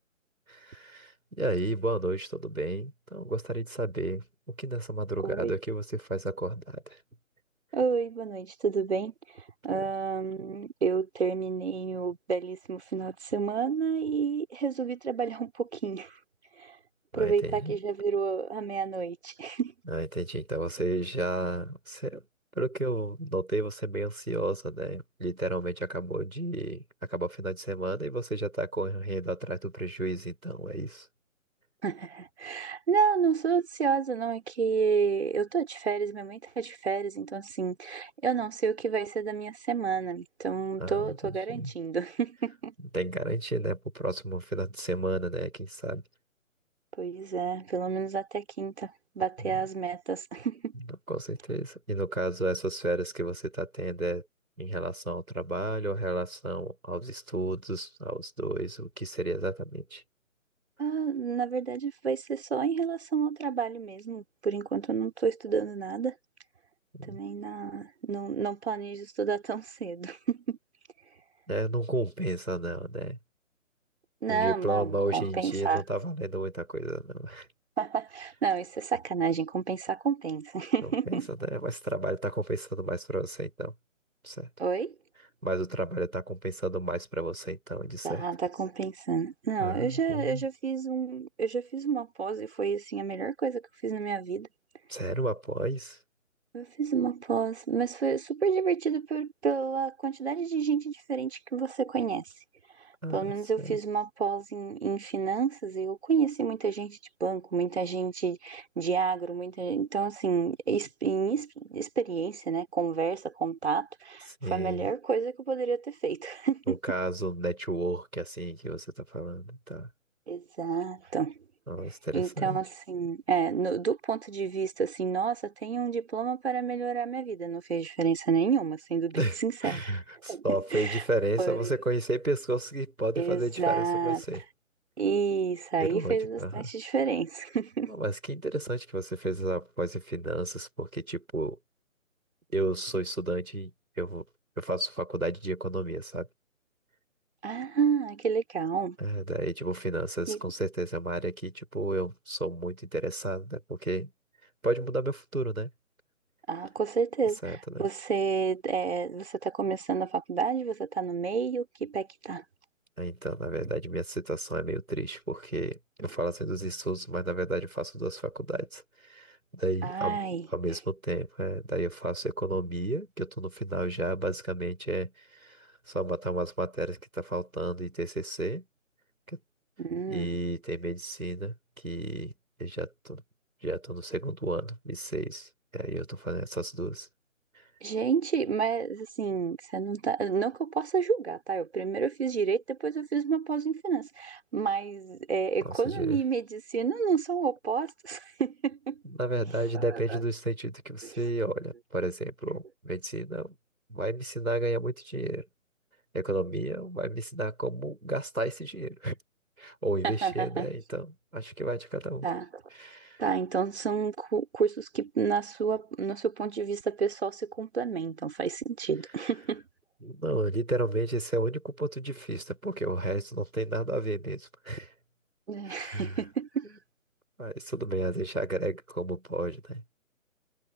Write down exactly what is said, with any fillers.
E aí, boa noite, tudo bem? Então, eu gostaria de saber o que nessa Oi, madrugada que você faz acordada? oi, boa noite, tudo bem? Tudo. Hã, eu terminei o belíssimo final de semana e resolvi trabalhar um pouquinho, Ah, aproveitar que entendi. já virou a meia-noite. Ah, entendi. Então você já, você, pelo que eu notei, você é bem ansiosa, né? Literalmente acabou de acabar o final de semana e você já tá correndo atrás do prejuízo, então, é isso? Não, não sou ansiosa não, é que eu tô de férias, minha mãe tá de férias, então, assim, eu não sei o que vai ser da minha semana, então Ah, tô tô entendi. garantindo. Tem que garantir, né, pro próximo final de semana, né? Quem sabe? Pois é, pelo menos até quinta, bater Hum, as metas. então, com certeza. E no caso, essas férias que você tá tendo é em relação ao trabalho ou em relação aos estudos, aos dois, o que seria exatamente? Ah, na verdade vai ser só em relação ao trabalho mesmo, por enquanto eu não tô estudando nada. Também na não não planejo estudar tão cedo. É, não compensa não, né? Um Não, não, diploma hoje em dia não compensar. tá valendo muita coisa, não. Não, isso é sacanagem, compensar compensa. Compensa, né? Mas o trabalho tá compensando mais pra você, então. Certo. Oi? Mas o trabalho tá compensando mais pra você, então, de Tá, certo. tá compensando. Não, eu Ah, já eu entendi. já fiz um eu já fiz uma pós e foi, assim, a melhor coisa que eu fiz na minha vida. Sério, após? Eu fiz uma pós, mas foi super divertido por pela quantidade de gente diferente que você conhece. Pelo Ah, menos eu sério. fiz uma pós em, em finanças e eu conheci muita gente de banco, muita gente de agro, muita, então assim, ex- em ex- experiência, né, conversa, contato, foi a Sim. melhor coisa que eu poderia ter feito. No caso, network, assim, que você tá falando, tá? Exato. Nossa, Então, interessante. assim, é, no- do ponto de vista assim, nossa, tenho um diploma para melhorar minha vida, não fez diferença nenhuma, sendo bem sincera. Só fez diferença você Foi conhecer pessoas que podem fazer diferença pra exato. você. Isso aí fez Irônico, aham. bastante diferença. Pô, mas que interessante que você fez a pós em finanças, porque, tipo, eu sou estudante, eu, eu faço faculdade de economia, sabe? Ah, que legal. É, daí, tipo, finanças E com certeza é uma área que, tipo, eu sou muito interessado, né? Porque pode mudar meu futuro, né? ah, com certeza. Certo, né? Você, eh, você tá começando a faculdade? Você tá no meio? Que pé que tá? Então, na verdade, minha situação é meio triste, porque eu falo assim dos estudos, mas na verdade eu faço duas faculdades. Daí, ao, Ai, ao mesmo tempo, é, daí eu faço economia, que eu tô no final já, basicamente é só botar umas matérias que tá faltando e T C C, que- hum, e tem medicina, que eu já tô, já tô no segundo ano, e seis. E aí eu tô fazendo essas duas. gente, mas assim, você não tá, não que eu possa julgar, tá? Eu primeiro eu fiz direito, depois eu fiz uma pós em finanças. Mas é, Nossa, economia e de... medicina não são opostos? Na verdade, depende do sentido que você olha. Por exemplo, medicina vai me ensinar a ganhar muito dinheiro. Economia vai me ensinar como gastar esse dinheiro. Ou investir, né? Então, acho que vai de cada um. Tá, tá. Então são cu- cursos que na sua, no seu ponto de vista pessoal se complementam, faz sentido. Não, literalmente esse é o único ponto de vista, porque o resto não tem nada a ver mesmo. Mas tudo bem, a gente agrega como pode, né?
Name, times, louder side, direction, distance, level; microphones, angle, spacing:
voice 1, 0.5-7.0 17.1-17.8 19.9-22.2 22.5-31.1 40.8-41.7 42.9-46.0 51.1-54.3 54.6-60.0 66.9-67.2 71.5-73.2 74.3-77.5 80.8-83.7 84.2-84.5 85.4-88.2 89.6-90.4 94.9-96.0 103.0-103.8 114.4-114.9 116.7-119.9 121.7-122.6 129.1-134.4 135.8-136.7 137.9-141.6 142.5-143.7 144.0-144.2 144.6-146.3 149.0-154.1 154.6-155.7 157.4-157.9 163.0-170.2 170.5-178.6 179.3-179.4 180.1-182.3 182.6-183.2 183.6-187.1 187.5-187.7 195.6-196.2 199.0-203.6 203.9-205.5 206.1-209.2 209.6-212.3 212.7-213.2 220.0-224.9 225.6-226.1 226.6-226.7 227.4-229.8, right 2 dB, 85° right, 6.5 m, -32 dB
voice 2, 5.2-5.5 7.7-16.2 16.6-16.8 17.1-19.7 31.8-42.7 47.0-50.7 60.8-66.1 67.1-70.6 74.2-75.8 77.8-81.3 84.6-84.9 88.0-94.5 96.5-102.3 102.8-116.8 120.3-121.4 122.1-129.8 130.3-131.0 131.4-131.7 133.2-134.2 135.0-137.9 147.4-149.0 150.3-150.4 156.5-162.4 169.8-170.5 179.8-180.3 187.8-199.0 199.7-200.2 210.0-210.7 212.2-212.5 213.2-219.7 225.5-226.6, right 6 dB, 50° right, 4.4 m, -30 dB
figure-of-eight pair, 145°, 41 cm